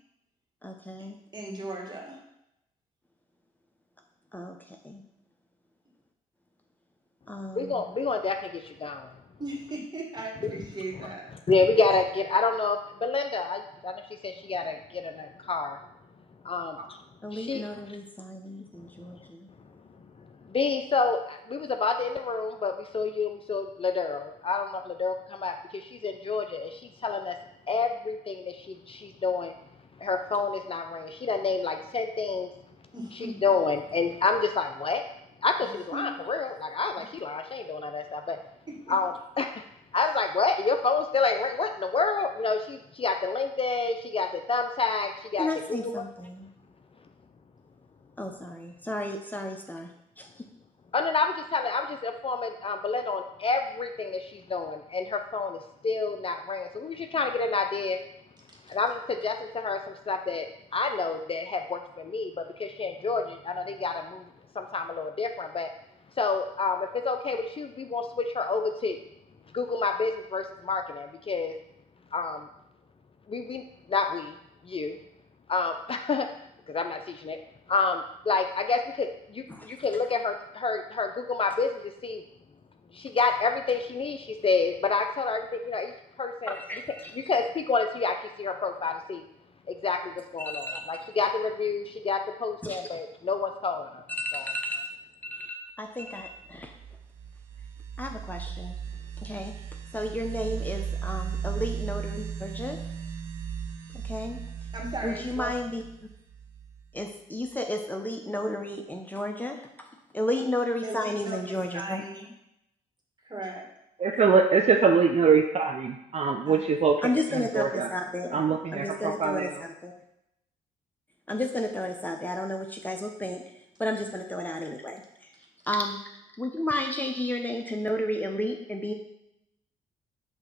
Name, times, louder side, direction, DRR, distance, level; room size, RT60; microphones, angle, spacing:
voice 1, 0.6-1.2 4.3-5.0 7.3-8.0 17.2-19.5 45.4-46.5 48.2-49.9 50.2-50.3 79.5-79.8 86.5-87.1 90.4-90.8 92.6-92.8 94.1-94.9 95.2-96.7 98.0-98.8 99.2-99.5 99.9-102.8 103.9-104.4 105.0-105.8 106.9-112.0 114.1-114.2 117.0-118.4 118.7-119.9 121.3-123.4 123.8-125.3 125.7-126.0 126.4-128.9, left 1 dB, 10° left, 3 dB, 0.9 m, -33 dB
voice 2, 1.3-2.2 9.4-11.3 32.9-33.4 35.6-36.1 38.7-39.0 104.7-105.5 110.8-112.3 113.2-113.7 116.5-116.6, right 1 dB, 25° right, 1 dB, 1.9 m, -37 dB
voice 3, 7.6-9.1 10.4-10.5 11.5-15.8 16.4-17.0 17.3-17.7 20.5-27.3 27.7-29.5 30.0-32.5 33.4-35.0 35.4-38.4 38.9-39.6 39.9-46.1 50.9-58.0 58.7-59.8 60.1-60.5 60.7-64.2 64.5-65.7 66.2-69.0 69.5-71.5 72.1-72.5 73.3-73.6 73.9-74.3 74.6-74.9 75.5-76.3 76.7-77.4 77.7-82.2 82.9-85.9 86.2-86.6 87.1-89.2 89.8-94.0 94.3-94.5, left 4 dB, 35° left, 6 dB, 0.6 m, -29 dB
sound 1, 96.5-107.0, right 7 dB, 80° right, 0.6 m, -37 dB
voice 4, 114.0-117.0 117.3-117.9 118.3-119.5, right 5 dB, 40° right, 5 dB, 0.6 m, -23 dB
6.6 x 3.0 x 5.9 m, 0.82 s
supercardioid pair, 55°, 16 cm